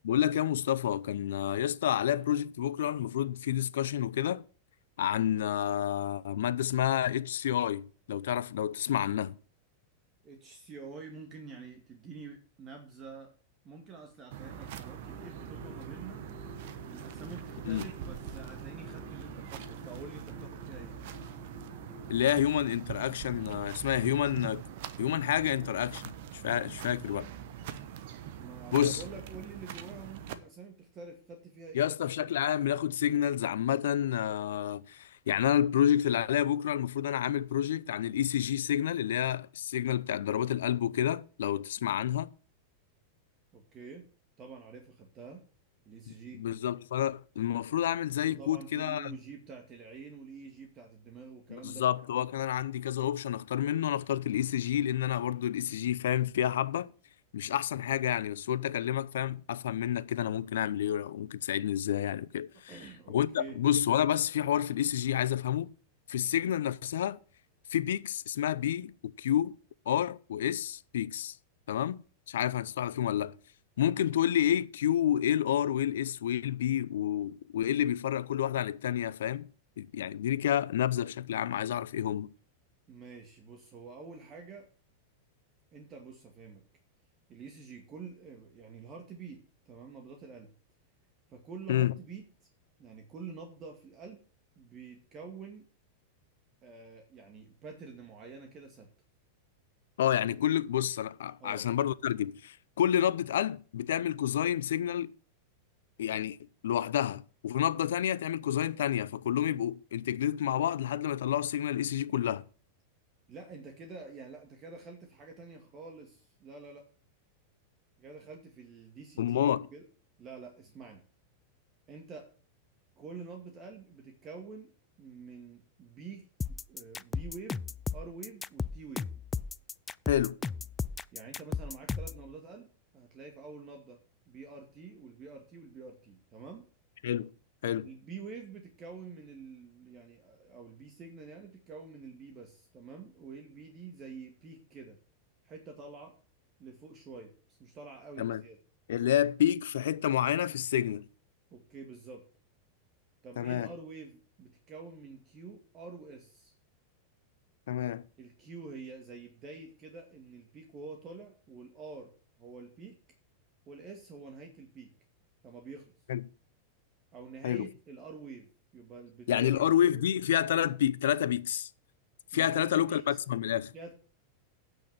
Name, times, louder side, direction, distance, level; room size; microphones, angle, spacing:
voice 1, 0.0-4.4 5.0-9.4 17.6-17.8 22.1-24.6 25.0-27.3 28.7-29.0 31.7-42.3 46.1-49.1 51.5-56.9 57.3-62.7 63.1-65.7 66.1-67.2 67.7-69.5 69.9-71.3 71.7-72.0 72.3-73.4 73.8-79.5 79.8-82.3 91.7-91.9 100.0-105.1 106.0-106.4 106.6-112.4 119.2-119.7 130.1-130.4 137.0-137.3 137.6-137.9 148.2-148.4 148.9-151.1 153.4-153.7 157.7-158.0 166.1-166.3 167.4-167.7 169.3-171.7 172.3-173.7, left 11 dB, 75° left, 0.6 m, -29 dB
voice 2, 10.2-13.3 13.6-16.2 16.8-21.0 28.4-31.9 43.5-44.0 44.4-45.4 45.9-46.4 48.3-51.9 62.7-63.6 82.9-84.7 85.7-86.6 87.3-90.5 91.3-92.2 92.8-94.2 94.6-95.6 96.6-98.9 101.4-101.7 113.3-116.9 118.0-119.9 120.2-121.0 121.9-122.3 123.0-127.7 127.9-129.1 131.1-136.7 137.8-145.0 145.4-146.1 146.6-148.6 151.5-152.2 153.2-156.5 158.2-162.1 162.4-163.0 163.7-164.9 165.4-165.9 167.1-169.6 169.9-170.0 172.3-173.2 173.7-173.9, right 4 dB, 35° right, 2.2 m, -47 dB
sound 1, 14.3-30.3, right 10 dB, 65° right, 1.0 m, -43 dB
sound 2, 15.0-22.3, left 3 dB, 5° right, 6.0 m, -52 dB
sound 3, 126.4-132.2, left 5 dB, 15° left, 0.4 m, -35 dB
8.7 x 6.4 x 7.5 m
hypercardioid pair, 100°, 0 cm